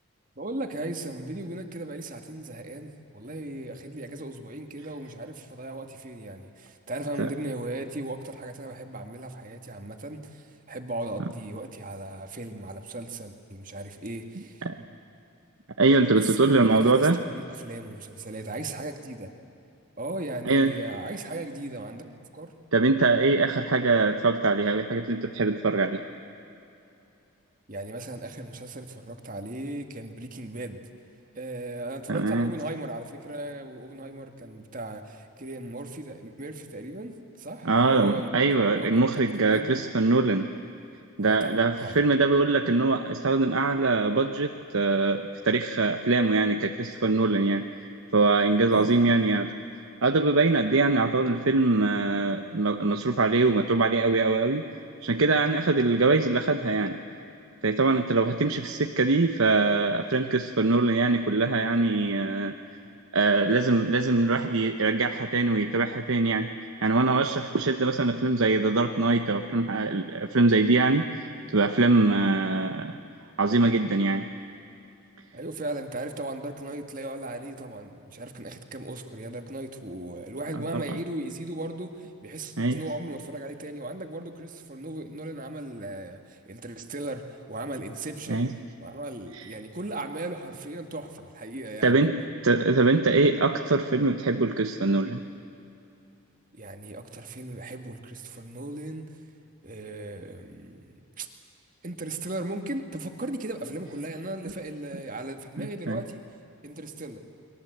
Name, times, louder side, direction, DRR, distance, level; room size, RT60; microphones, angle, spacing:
voice 1, 0.4-14.9 16.2-19.3 20.0-22.1 22.3-22.5 27.7-30.8 31.4-39.8 41.2-42.0 48.7-49.1 75.3-88.5 88.8-92.0 96.5-99.2 99.6-101.3 101.8-106.2 106.6-107.2, right 2 dB, 40° right, 5 dB, 1.8 m, -37 dB
voice 2, 15.8-17.2 20.5-20.8 22.7-26.0 32.1-32.5 37.6-40.5 41.2-47.7 48.1-49.5 50.0-54.6 55.0-57.0 57.6-62.5 63.1-66.5 66.8-72.9 73.4-74.3 80.7-80.8 82.6-82.8 88.3-88.5 91.8-95.2 105.6-106.0, right 3 dB, 75° right, 5 dB, 1.0 m, -23 dB
30.0 x 22.0 x 8.0 m, 2.7 s
head